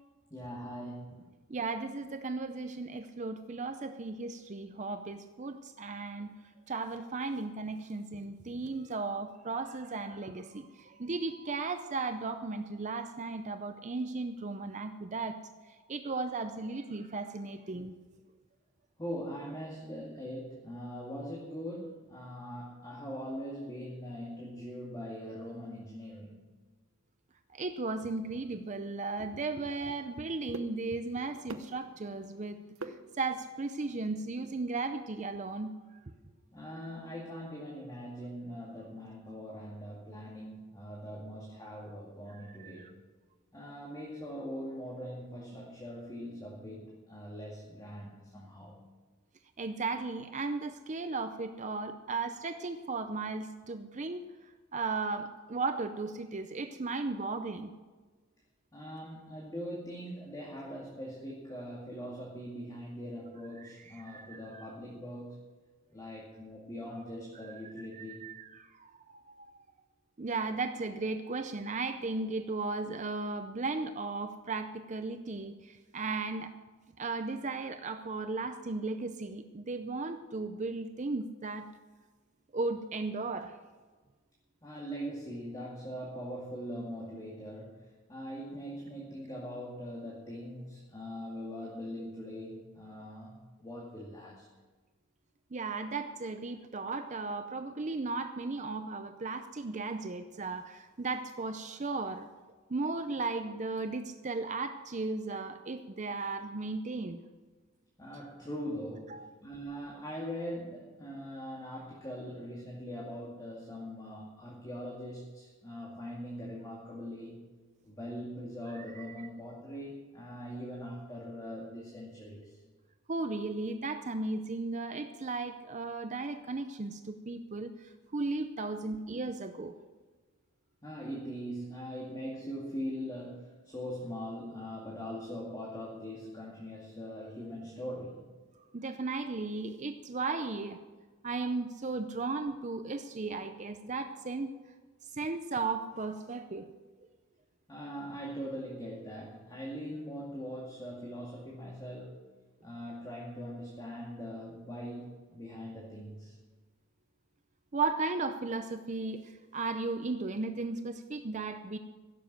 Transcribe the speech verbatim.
Yeah, hi. Yeah, this is the conversation explored philosophy, history, hobbies, foods, and travel, finding connections in themes of process and legacy. Did you catch that documentary last night about ancient Roman aqueducts? It was absolutely fascinating. Oh, I missed it. Uh, was it good? Uh, I have always been uh, intrigued by uh, Roman engineering. It was incredible. Uh, they were building these massive structures with such precision using gravity alone. Uh, I can't even imagine uh, that manpower and uh, planning uh, that must have uh, gone into it. Uh, makes our own modern infrastructure feels a bit uh, less grand somehow. Exactly, and the scale of it all, uh, stretching for miles to bring uh, water to cities, it's mind boggling. Um, uh, do you think they had a specific uh, philosophy behind their approach uh, to the public works, like uh, beyond just uh, utility? Yeah, that's a great question. I think it was a blend of practicality and a desire for lasting legacy. They want to build things that would endure. Uh, legacy, that's a powerful uh, motivator. Uh, it makes me think about uh, the things uh, we were building today, uh, what will last. Yeah, that's a deep thought. Uh, probably not many of our plastic gadgets, uh, that's for sure. More like the digital archives uh, if they are maintained. Uh, true though. Uh, I read uh, an article recently about uh, some uh, archaeologists uh, finding a remarkably well preserved Roman pottery uh, even after uh, the centuries. Oh, really? That's amazing. Uh, it's like uh, direct connections to people who lived thousand years ago. Uh, it is. Uh, it makes you feel uh, so small, uh, but also a part of this continuous uh, human story. Definitely, it's why I am so drawn to history, I guess, that sen- sense of perspective. Uh, I totally get that. I lean more towards uh, philosophy myself, uh, trying to understand uh, why behind the things. What kind of philosophy are you into? Anything specific that be?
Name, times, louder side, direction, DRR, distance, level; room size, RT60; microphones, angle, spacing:
voice 1, 0.3-1.3 15.8-15.9 19.0-26.4 36.5-42.9 43.5-48.7 58.7-65.4 65.9-68.2 84.6-94.4 108.0-109.2 109.4-117.4 117.8-122.6 128.6-128.9 130.8-138.2 147.7-152.2 152.6-156.4, equal, 20° left, -4 dB, 2.2 m, -42 dB
voice 2, 1.5-6.3 6.7-15.4 15.9-17.9 27.5-32.6 32.8-35.7 42.6-42.9 49.6-54.2 54.7-57.7 63.6-64.6 67.8-69.6 70.2-76.5 77.0-81.7 82.5-83.6 95.5-102.3 102.7-107.2 109.1-109.2 119.0-119.2 123.1-129.7 138.7-140.8 141.2-144.5 145.1-146.7 157.7-161.8, right 3 dB, 35° right, 8 dB, 0.6 m, -36 dB
sound 1, 28.5-33.6, right 2 dB, 75° right, 0.8 m, -48 dB
16.0 x 7.3 x 7.5 m, 1.3 s
head